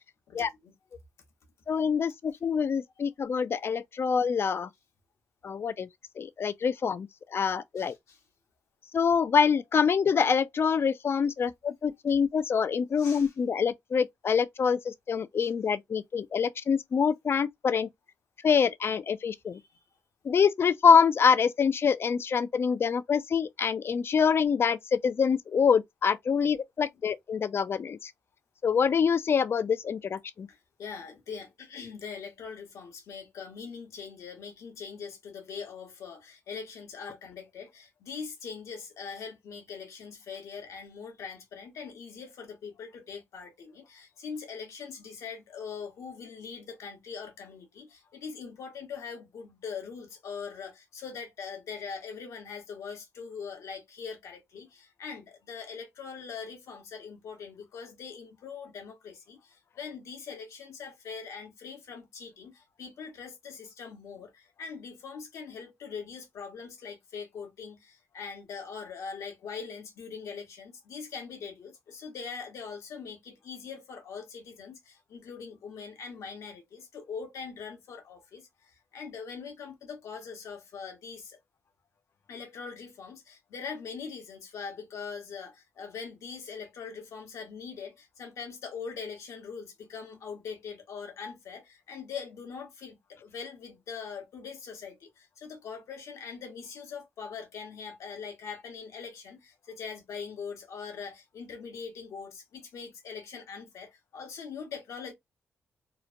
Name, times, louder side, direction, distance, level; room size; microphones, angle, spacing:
voice 1, 0.3-0.7 7.8-8.2 13.0-13.3 30.5-78.5 78.9-81.4 82.3-105.1, left 6 dB, 80° left, 0.9 m, -42 dB
voice 2, 1.7-4.7 5.4-5.9 6.2-7.9 8.9-17.9 18.4-19.6 20.2-28.1 28.6-30.5, left 6 dB, 50° left, 0.4 m, -25 dB
2.9 x 2.1 x 2.4 m
cardioid pair, 80°, 5 cm